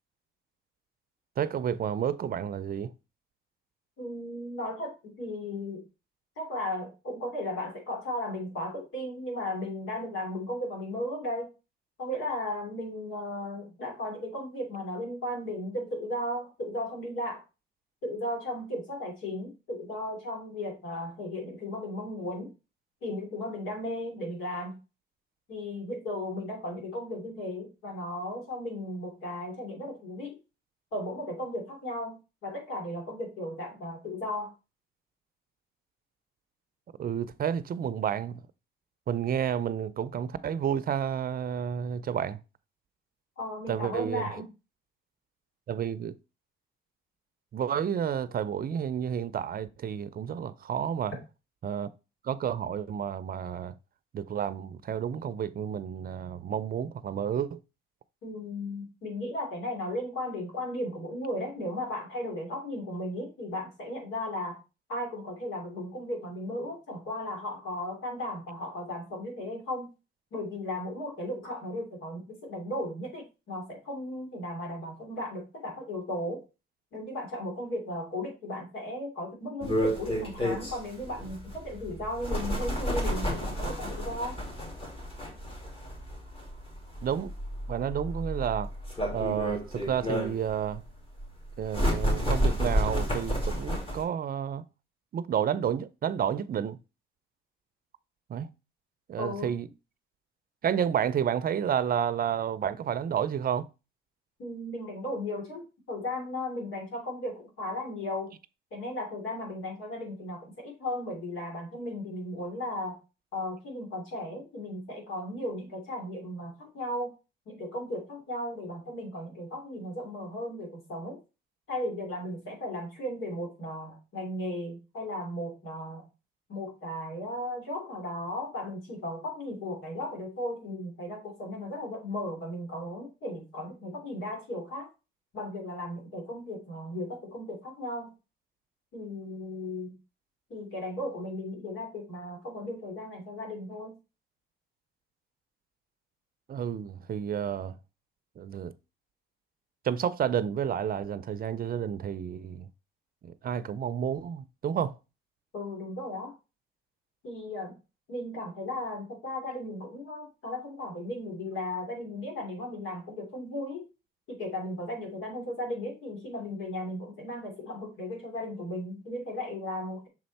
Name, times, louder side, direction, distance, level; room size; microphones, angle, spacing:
voice 1, 1.4-2.9 37.0-38.4 39.1-42.4 43.7-44.3 45.7-46.2 47.5-51.1 51.6-51.9 52.2-53.7 54.1-57.6 87.0-87.3 87.7-88.7 89.1-90.8 91.6-94.6 95.1-96.8 98.3-98.5 99.1-99.7 100.6-103.7 146.5-147.8 148.4-148.7 149.8-152.7 153.2-155.0, right 8 dB, 45° right, 0.5 m, -30 dB
voice 2, 4.0-5.8 6.4-11.5 12.0-17.4 18.0-22.5 23.0-24.8 25.5-30.4 30.9-34.5 43.4-44.5 58.2-64.6 64.9-69.9 70.3-76.4 76.9-84.4 99.2-99.5 104.4-108.3 108.7-113.0 113.3-117.1 117.5-121.2 121.7-126.0 126.5-134.9 135.3-138.1 138.9-139.9 140.5-144.0 155.5-156.3 157.2-157.7 158.1-163.8 164.3-170.1, left 1 dB, 80° left, 3.1 m, -36 dB
sound 1, 79.6-94.0, equal, 30° left, 2.5 m, -31 dB
6.1 x 4.3 x 4.1 m
cardioid pair, 90°, 20 cm